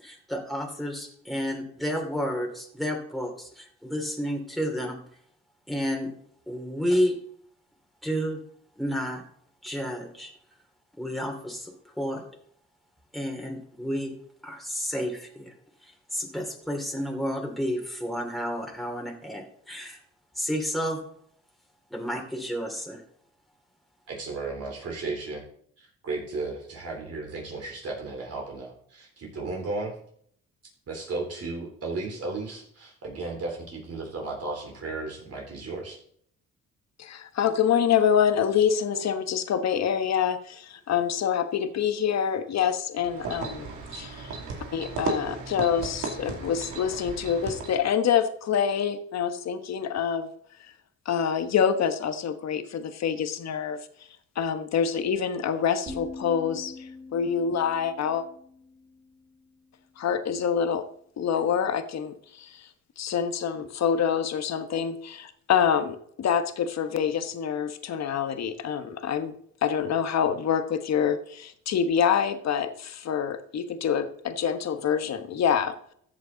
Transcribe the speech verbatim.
the authors and their words, their books, listening to them. And we do not judge. We offer support, and we are safe here. It's the best place in the world to be for an hour, hour and a half. Cecil, the mic is yours, sir. Thanks so very much. Appreciate you. Great to, to have you here. Thanks so much for stepping in and helping to keep the room going. Let's go to Elise. Elise, again, definitely keep me lifted up my thoughts and prayers. Mic is yours. Oh, good morning, everyone. Elise in the San Francisco Bay Area. I'm so happy to be here. Yes, and um, I uh, just was listening to it. was the end of Clay, and I was thinking of uh, yoga is also great for the vagus nerve. Um, there's a, even a restful pose where you lie out. Heart is a little lower. I can send some photos or something. Um, that's good for vagus nerve tonality. Um, I'm I don't know how it would work with your T B I, but for you could do a, a gentle version. Yeah.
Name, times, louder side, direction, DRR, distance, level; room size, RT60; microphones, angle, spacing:
voice 1, 0.0-5.0 5.7-6.1 6.5-7.2 8.0-8.4 8.8-9.2 9.6-10.3 11.0-11.7 12.0-12.2 13.1-14.1 14.4-15.5 15.8-20.0 20.3-21.0 21.9-23.0, equal, ahead, 1 dB, 2.6 m, -31 dB
voice 2, 24.1-25.4 25.8-29.9 30.9-36.0, right 3 dB, 55° right, 0 dB, 3.7 m, -34 dB
voice 3, 37.0-44.4 44.7-50.3 50.6-50.7 51.0-53.9 54.3-58.2 60.0-60.8 61.2-62.7 63.0-69.3 69.6-75.9, left 8 dB, 60° left, 9 dB, 1.2 m, -26 dB
sound 1, 43.0-47.9, right 4 dB, 85° right, 2.6 m, -35 dB
sound 2, 55.9-59.7, left 3 dB, 30° right, 2.5 m, -44 dB
14.0 x 7.7 x 3.9 m, 0.64 s
cardioid pair, 90°, 30 cm